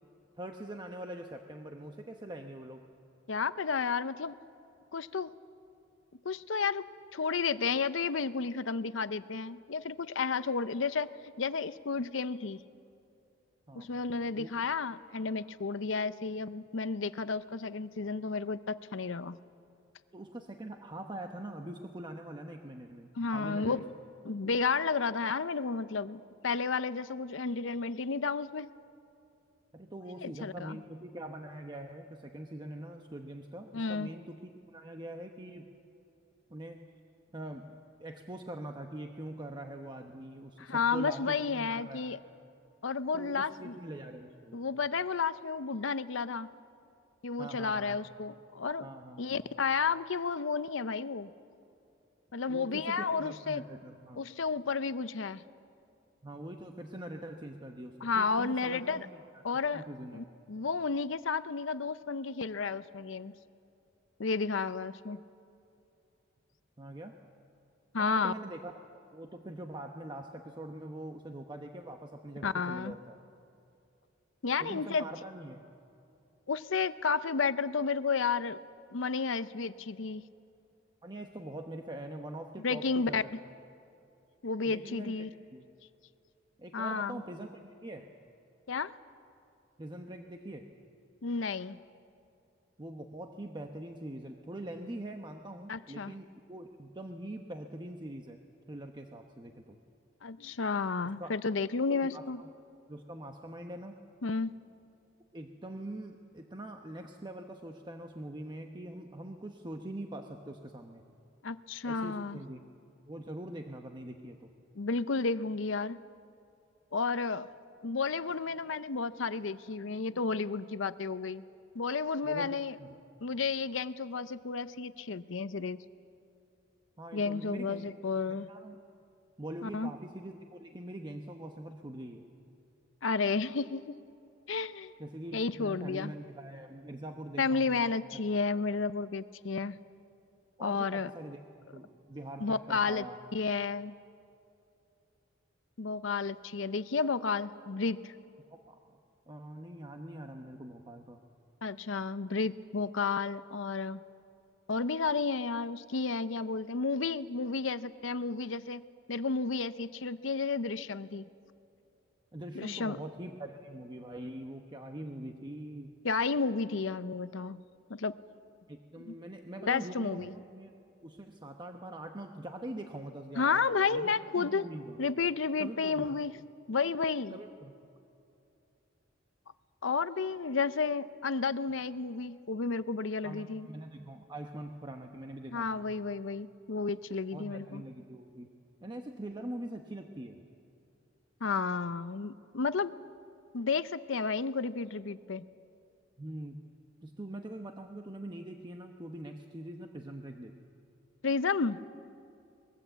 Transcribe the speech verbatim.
Third season आने वाला है जो सितंबर में, उसे कैसे लाएंगे वो लोग? क्या पता यार, मतलब कुछ तो कुछ तो यार छोड़ ही देते हैं, या तो ये बिल्कुल ही खत्म दिखा देते हैं, या फिर कुछ ऐसा छोड़ देते जैसे जैसे स्क्विड गेम थी, हाँ उसमें उन्होंने वो दिखाया, एंड में छोड़ दिया ऐसे ही। अब मैंने देखा था उसका सेकंड सीजन, तो मेरे को इतना अच्छा नहीं लगा। तो उसका सेकंड हाफ आया था ना, अभी उसका फुल आने वाला है ना एक महीने में, आने हाँ वाला वो है। बेकार लग रहा था यार मेरे को, मतलब पहले वाले जैसा कुछ एंटरटेनमेंट ही नहीं था उसमें। अरे तो वो नहीं अच्छा सीजन का लगा। मेन तो क्या बनाया गया है, जो सेकंड सीजन है ना स्क्विड गेम्स का, उसका हम्म। मेन तो की बनाया गया है कि उन्हें एक्सपोज करना था कि ये क्यों कर रहा है वो आदमी, उस हाँ सबको बस लाके वही क्यों है मार रहा कि, है। और वो तो उस लास्ट, लिए ले जा रहे हैं उसको। वो पता है वो लास्ट में वो बुढ़ा निकला था कि वो हाँ हाँ चला रहा हाँ है उसको। और हाँ हाँ ये हाँ। दिखाया अब कि वो वो नहीं है भाई वो, मतलब वो वो भी फिर से है, कुछ और उससे नरेटर, हाँ। उससे ऊपर भी कुछ है। हाँ वही तो, फिर से नरेटर चेंज कर दिया उसको, तो हाँ और इसलिए मैं समझ रहा नरेटर, हूँ कि और कंफ्यूजन है। वो उन्हीं के साथ उन्हीं का दोस्त बन के खेल रहा है उसमें गेम्स, ये दिखाया हुआ है उसमें। हाँ क्या? हाँ वो तो हाँ। मैंने देखा। वो तो फिर जो बाद में लास्ट एपिसोड में वो उसे धोखा देके वापस अपनी जगह पे चले जाता हाँ है, यार लेकिन उसे इनसे अच्छी, मारता नहीं है। उससे काफी बेटर तो मेरे को यार मनी हाइस्ट भी अच्छी थी। मनी हाइस्ट तो बहुत मेरी one of the top to breaking bad, favourite. वो भी वो भी अच्छी मैंने थी। देखी है। एक और बताऊं, हाँ। प्रिजन ब्रेक देखी है? क्या? प्रिजन ब्रेक देखी है? नहीं। वो बहुत ही बेहतरीन सीरीज है, थोड़ी लेंदी है मानता हूँ, अच्छा। लेकिन वो एकदम ही बेहतरीन सीरीज है थ्रिलर के हिसाब से देखे तो। अच्छा, उसका फिर तो देख लूंगी मैं इसको। मास्टर जो उसका मास्टरमाइंड है ना, हम्म। एकदम इतना नेक्स्ट लेवल का सोचता है ना उस मूवी में कि हम हम कुछ सोच ही नहीं पा सकते उसके सामने। अच्छा, ऐसी उसकी मूवी, वो जरूर देखना अगर नहीं देखी है तो। बिल्कुल देखूंगी यार। और बॉलीवुड में ना मैंने बहुत सारी देखी हुई है, ये तो हॉलीवुड की बातें हो गई। बॉलीवुड में मैंने, बॉलीवुड, मुझे ये गैंग्स ऑफ वासेपुर ऐसी अच्छी लगती है सीरीज। हाँ ये तो गैंग्स ऑफ मेरी गैंग्स वासेपुर। बॉलीवुड की हाँ। काफी सीरीज देखो, लेकिन मेरी गैंग्स ऑफ वासेवर छूट गई है। अरे जैसे कि यही मैंने छोड़ फैमिली दिया। मैन देखा है, मिर्जापुर देखा फैमिली हूँ, मैन अच्छी है, मिर्जापुर की अच्छी है। और भी और काफी सारी देखी हूँ, बिहार चैप्टर भोकाल था। अच्छी है। भोकाल अच्छी है, देखिए भोकाल, ब्रीथ। भोपाल अ, नहीं याद नहीं आ रहा मेरे को भोपाल का। अच्छा, ब्रीथ, भोकाल, और और भी सारी है यार उसकी, है क्या बोलते हैं, मूवी, मूवी कह सकते हैं मूवी। जैसे मेरे को मूवी ऐसी अच्छी लगती है जैसे दृश्यम थी। दृश्यम तो दृश्यम बहुत ही बेहतरीन मूवी भाई, वो क्या ही मूवी थी। क्या ही मूवी थी यार वो, बताओ, मतलब एकदम, मैंने मैं बताऊं बेस्ट झूठ नहीं मूवी। बोलूंगा, मैंने उसे सात आठ बार, आठ नौ ज्यादा ही देखा होगा, दस ग्यारह हाँ बार, भाई, लेकिन मैं कभी खुद बोर नहीं हुआ। रिपीट कभी रिपीट पे ये बोर नहीं मूवी, वही वही। हुआ, कभी बोर नहीं और भी जैसे अंधाधुन है एक मूवी, वो भी मेरे को बढ़िया हुआ। लगी हाँ थी। मैंने देखा हूँ, आयुष्मान खुराना की मैंने भी देखा हाँ हूँ। वही वही वही, वो भी अच्छी लगी बहुत थी मेरे को। बेहतरीन लगी थी वो भी। मैंने ऐसे थ्रिलर मूवीज अच्छी लगती है। हाँ मतलब देख सकते हैं भाई इनको रिपीट रिपीट पे। हम्म जिस तू मैं तेरे को बताऊंगा, तूने भी नहीं देखी है ना, तो अभी नेक्स्ट सीरीज ना प्रिजन ब्रेक देख। प्रिज्म।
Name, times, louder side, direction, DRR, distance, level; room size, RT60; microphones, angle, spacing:
voice 1, 0.4-2.8 13.7-13.9 14.2-14.5 20.1-23.8 29.7-35.7 36.5-36.9 37.3-42.2 43.1-44.6 47.4-48.1 48.8-49.3 52.5-54.2 56.2-59.4 59.7-60.2 66.8-67.2 68.0-68.8 69.1-73.2 74.6-75.7 81.0-83.3 84.7-85.6 86.6-88.1 89.8-90.7 92.8-98.4 98.7-99.8 101.2-101.3 101.9-102.3 102.9-104.0 105.3-111.0 111.8-112.6 113.1-114.5 122.2-122.9 127.0-127.8 128.3-128.8 129.4-132.3 135.0-138.1 140.6-143.2 148.5-149.0 149.3-151.2 162.3-166.0 168.7-170.8 171.0-174.1 174.4-175.0 175.6-176.2 177.3-177.7 183.2-185.8 187.3-188.5 188.8-190.4 196.2-196.6 197.0-200.5, right 1 dB, 25° right, 4 dB, 1.0 m, -43 dB
voice 2, 3.3-4.3 4.9-5.3 6.2-6.8 7.1-11.1 11.4-12.6 13.8-19.4 23.2-23.8 24.2-28.7 30.2-30.8 33.7-34.1 40.6-42.2 42.8-43.8 44.5-46.5 47.2-48.9 49.2-51.3 52.3-53.6 54.2-55.4 58.0-59.1 59.4-59.8 60.1-63.3 64.2-65.2 67.9-68.3 72.4-73.0 74.4-75.0 76.5-78.6 78.9-80.2 82.6-83.2 84.4-85.3 86.7-87.2 88.7-88.9 91.2-91.8 95.7-96.1 100.2-102.4 104.2-104.5 111.4-112.4 114.8-116.0 116.9-117.5 117.8-121.4 121.7-122.8 123.2-125.8 127.1-128.5 129.6-129.9 133.0-133.9 134.5-134.9 135.3-136.1 137.4-139.8 140.6-141.1 142.4-143.1 143.3-143.9 145.8-148.1 151.6-154.0 154.7-158.8 159.1-161.2 162.5-163.0 166.0-167.6 167.9-168.1 169.1-169.2 169.6-170.3 173.4-174.6 175.0-176.3 176.7-177.3 179.8-183.7 185.5-187.8 191.4-193.0 193.5-195.4 201.2-201.8, left 4 dB, 75° left, 14 dB, 0.7 m, -32 dB
23.0 x 21.5 x 8.2 m, 2.7 s
head